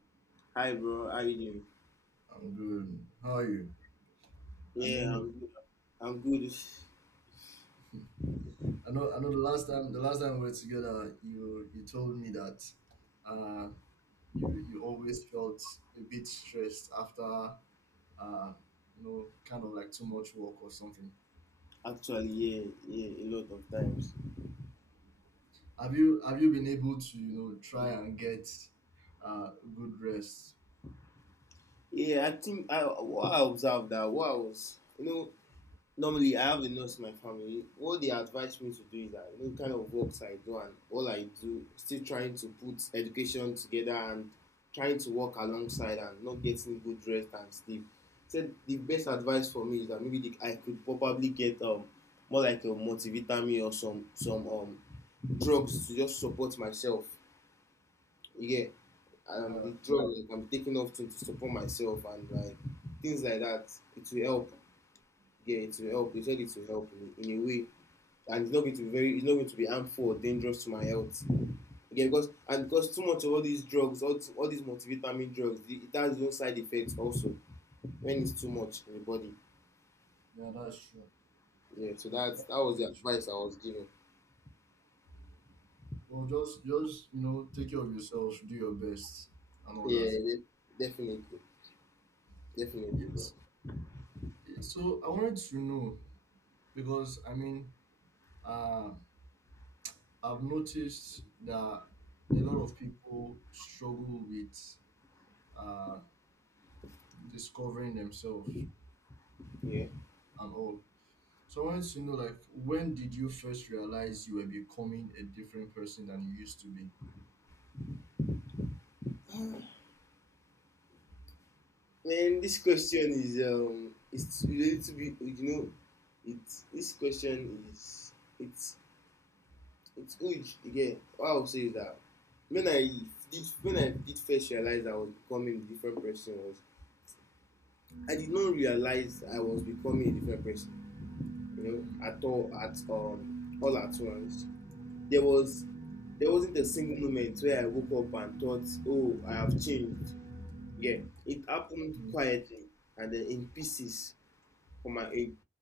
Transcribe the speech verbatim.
Hi, bro. How you doing? I'm good. How are you? I Yeah, know, I'm good. I'm good. I know, I know. The last time, the last time we were together, you you told me that uh, you you always felt a bit stressed after uh, you know, kind of like too much work or something. Actually, yeah, yeah, a lot of times. Have you have you been able to you know try and get uh, good rest? Yeah, I think I what I observed that what I was, you know, normally I have a nurse in my family. What they advise me to do is that you know, kind of works I do and all I do, still trying to put education together and trying to work alongside and not getting good rest and sleep. Said the best advice for me is that maybe the, I could probably get um more like a multivitamin or some some um drugs to just support myself. Yeah, um, the Uh, drug like I'm taking off to, to support myself and like things like that. It will help. Yeah, it will help. They said it will help in, in a way, and it's not going to be very. It's not going to be harmful or dangerous to my health. Yeah, because and because too much of all these drugs, all, all these multivitamin drugs, it has its own side effects also when it's too much in the body. yeah, that's true. Yeah, so that that was the advice I was given. Well, just just you know, take care of yourself, do your best, and all Yeah, that. de- definitely, definitely, bro. Yes. So I wanted to know because I mean, uh, I've noticed that a lot of people struggle with uh, discovering themselves Yeah. and all. So I wanted to know, like, when did you first realize you were becoming a different person than you used to be? Man, this question is um, it's related to be you know, it's this question is it's it's huge again. What I would say is that when I did when I did first realize I was becoming a different person was I did not realize I was becoming a different person. You know, at all at um all at once. There was there wasn't a single moment where I woke up and thought, oh, I have changed. Yeah, it happened Mm. quietly and then in pieces for my age.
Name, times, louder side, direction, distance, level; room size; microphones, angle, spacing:
voice 1, 0.6-1.6 4.8-5.3 6.0-6.8 7.4-7.6 8.2-8.8 14.3-14.6 21.8-24.5 31.9-35.3 36.0-44.3 44.7-47.8 48.3-51.9 52.3-54.8 55.2-57.1 58.3-58.7 59.3-62.7 63.0-63.7 64.1-64.5 65.5-67.7 68.3-71.6 71.9-77.4 77.8-79.3 81.7-83.9 89.8-90.4 90.8-91.2 92.6-93.3 93.6-94.3 102.3-102.6 108.5-108.7 109.6-110.0 117.0-117.1 117.7-118.8 119.0-119.8 122.0-125.7 126.2-128.1 128.4-128.7 130.0-132.0 132.5-136.5 138.1-140.7 140.9-141.3 141.6-143.3 143.6-144.4 145.1-145.6 146.2-150.1 150.8-152.7 153.0-154.1 154.8-155.3, left 2 dB, 15° left, 0.4 m, -34 dB
voice 2, 2.3-3.7 4.8-5.3 7.9-8.1 8.8-12.7 13.2-13.8 14.3-17.6 18.2-18.6 19.0-21.1 25.8-28.7 29.2-30.5 59.4-59.7 80.3-81.1 86.1-89.3 89.6-90.1 93.0-93.3 94.4-96.0 96.7-97.7 98.4-99.0 99.8-100.0 100.2-101.9 102.3-104.8 105.5-106.0 107.1-108.5 110.4-110.8 111.5-116.9 141.8-142.0 151.9-152.2, right 3 dB, 85° right, 0.8 m, -37 dB
sound 1, 137.9-151.1, right 3 dB, 30° right, 0.6 m, -44 dB
2.4 x 2.1 x 2.5 m
head